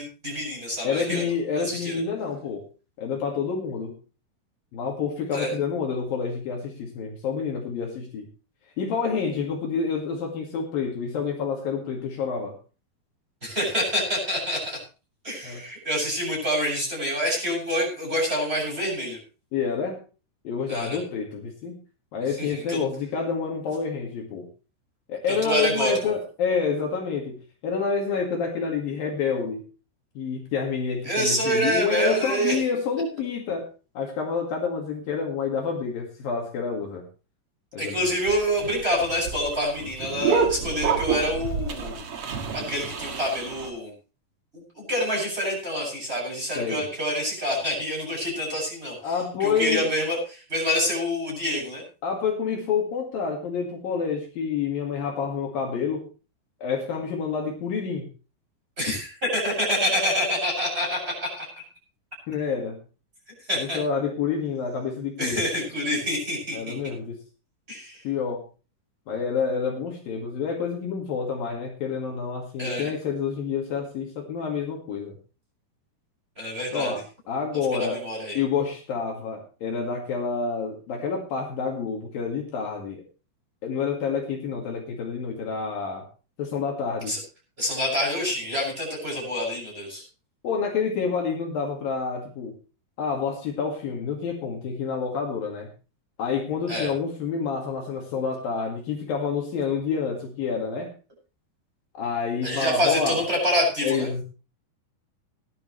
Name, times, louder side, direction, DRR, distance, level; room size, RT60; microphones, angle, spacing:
voice 1, 0.0-1.2 1.5-2.0 5.3-5.5 13.4-14.8 15.2-19.2 20.7-21.0 22.4-22.8 25.2-25.9 31.1-32.6 37.8-42.0 42.5-43.9 44.5-49.1 49.4-51.8 58.8-61.5 63.5-63.8 65.2-66.7 67.7-68.0 72.6-72.9 76.4-76.9 77.7-78.4 87.1-87.2 87.6-90.0 96.7-96.9 102.4-104.1, equal, 15° right, -2 dB, 7.8 m, -27 dB
voice 2, 0.8-2.7 3.0-4.0 4.7-8.3 8.8-12.6 15.4-15.6 19.5-20.0 20.5-21.8 22.1-24.5 25.1-29.6 30.2-33.7 34.0-37.0 37.7-38.1 46.6-46.9 49.0-49.9 52.0-56.1 56.6-58.1 62.3-62.8 63.5-65.5 66.5-67.2 68.0-68.4 69.1-75.2 76.7-77.0 77.3-78.0 78.4-83.0 83.6-86.1 86.4-87.1 90.4-92.6 93.0-95.7 96.2-100.9 101.9-103.3 103.8-104.2, left 5 dB, 65° left, 1 dB, 3.6 m, -28 dB
sound 1, 38.1-43.7, right 6 dB, 50° right, 1.9 m, -28 dB
19.0 x 11.5 x 3.2 m, 0.34 s
omnidirectional pair, 4.7 m